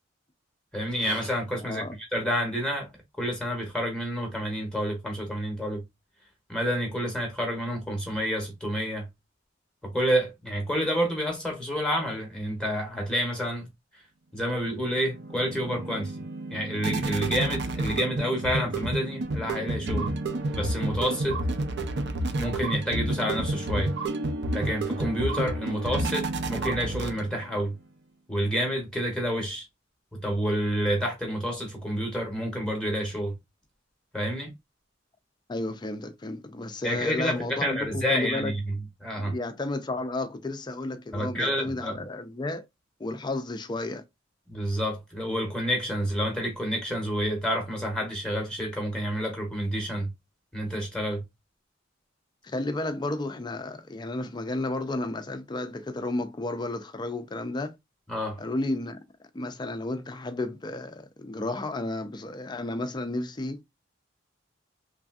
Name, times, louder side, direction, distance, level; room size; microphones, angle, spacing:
voice 1, 0.7-1.8 2.1-2.9 3.2-5.8 6.5-9.1 9.8-13.7 13.9-14.0 14.3-16.2 16.5-20.1 20.5-21.4 22.3-23.9 24.5-27.7 28.3-29.6 30.1-33.3 34.1-34.5 36.8-39.3 41.1-42.0 44.5-50.1 50.5-51.2 58.1-58.4, equal, 5° left, 0.8 m, -29 dB
voice 2, 1.6-2.0 35.5-38.5 39.2-42.7 43.0-44.0 52.4-57.8 58.4-59.0 59.3-63.6, left 2 dB, 20° left, 0.4 m, -32 dB
sound 1, 15.0-27.5, right 2 dB, 55° right, 0.5 m, -30 dB
3.2 x 2.5 x 2.3 m
head